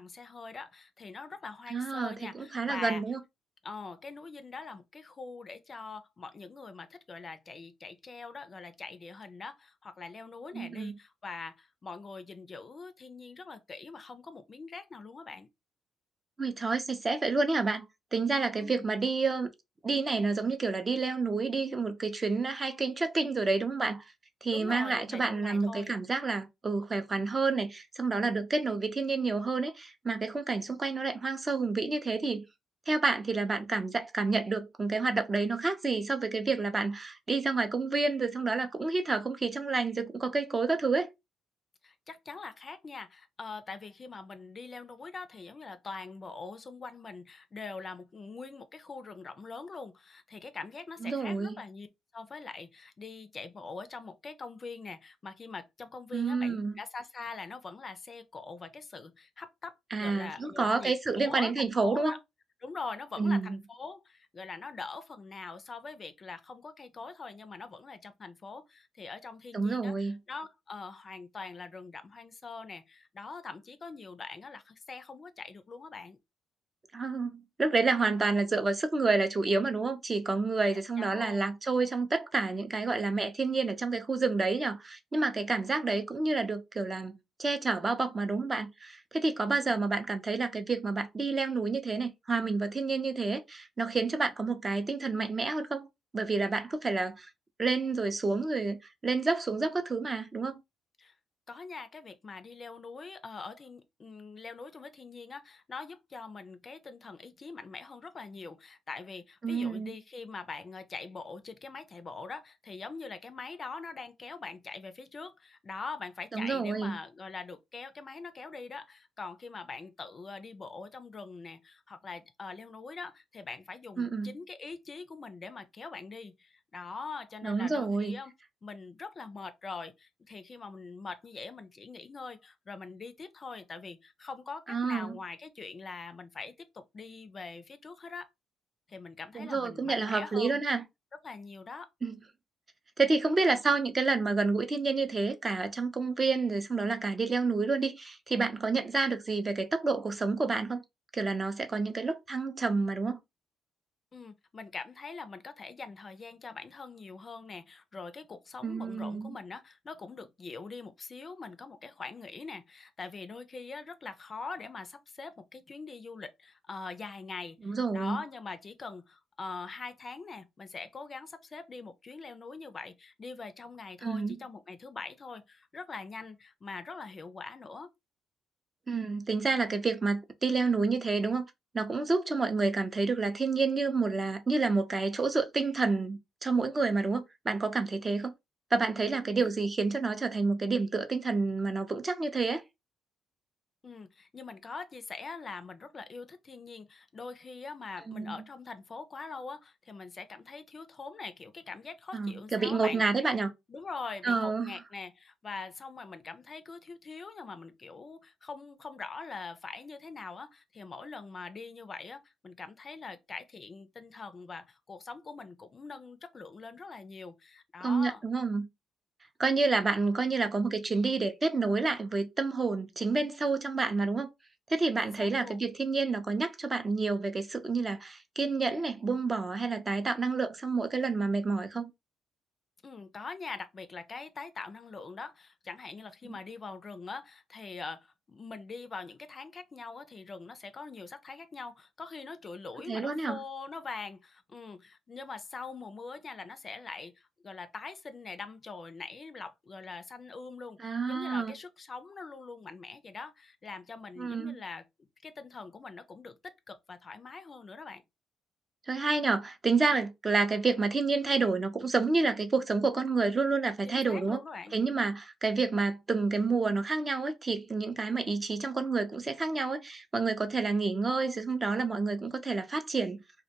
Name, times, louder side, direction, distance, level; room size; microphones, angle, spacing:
voice 1, 0.0-3.0 3.6-15.5 18.6-18.9 24.5-25.9 41.8-51.9 52.1-62.2 62.6-76.2 81.0-81.5 89.5-89.8 101.0-101.1 101.5-128.3 128.6-138.3 138.9-140.6 141.2-141.9 154.1-177.9 189.4-189.5 193.8-203.0 203.7-218.2 225.0-225.6 232.8-254.8 255.2-258.0 263.9-264.7, left 4 dB, 40° left, 0.4 m, -43 dB
voice 2, 1.7-3.2 10.5-10.9 16.4-17.9 18.1-19.5 19.8-24.0 24.4-32.4 32.9-41.1 51.0-51.6 56.1-56.8 59.9-62.2 63.2-63.6 69.5-70.2 76.9-95.9 96.1-97.3 97.6-98.8 99.0-100.6 109.4-109.9 116.3-116.9 124.0-124.3 127.4-128.2 134.7-135.2 139.3-140.8 142.0-142.2 143.0-150.8 151.1-153.2 158.6-159.4 167.6-168.2 174.0-174.4 178.9-188.3 188.7-192.6 198.1-198.4 202.1-203.5 204.2-204.8 217.8-218.6 219.4-224.3 224.7-231.9 236.3-236.4 242.9-243.4 250.8-251.5 254.2-254.5 258.9-264.4 264.7-273.2, right 4 dB, 30° right, 0.4 m, -29 dB
2.2 x 2.1 x 2.8 m
cardioid pair, 90°, 0 cm